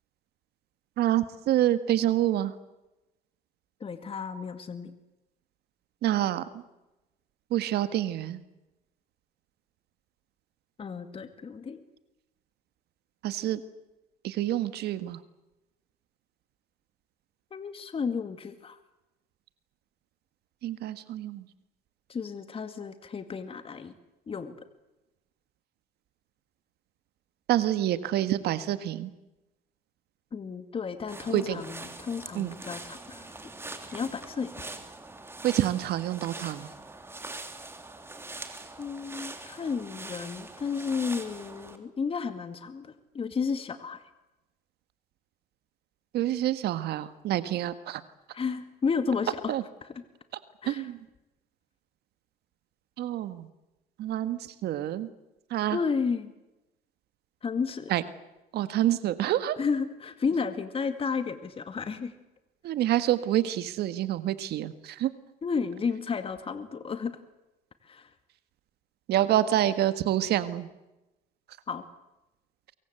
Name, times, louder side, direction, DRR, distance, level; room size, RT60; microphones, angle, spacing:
voice 1, 1.0-2.5 6.0-6.6 7.5-8.4 13.2-13.6 14.2-15.2 20.6-21.4 27.5-29.1 31.3-31.6 32.3-32.5 35.4-36.7 46.1-48.0 49.5-49.6 50.7-51.0 53.0-53.5 54.0-55.1 55.5-55.8 57.9-58.0 58.5-59.6 62.6-65.1 69.1-70.7, right 13 dB, 75° right, 13 dB, 1.6 m, -27 dB
voice 2, 3.8-4.9 10.8-11.8 17.5-18.8 22.1-23.9 24.3-24.6 30.3-33.3 33.9-34.7 38.8-44.0 48.3-49.5 49.8-49.9 50.6-50.9 55.7-56.3 57.4-57.9 59.6-62.1 65.4-67.1 67.8-68.1 71.7-71.8, left 5 dB, 35° left, 10 dB, 2.2 m, -32 dB
sound 1, 31.1-41.8, right 2 dB, 15° right, 3.2 m, -43 dB
24.0 x 23.5 x 8.1 m, 0.98 s
cardioid pair, 110°, 17 cm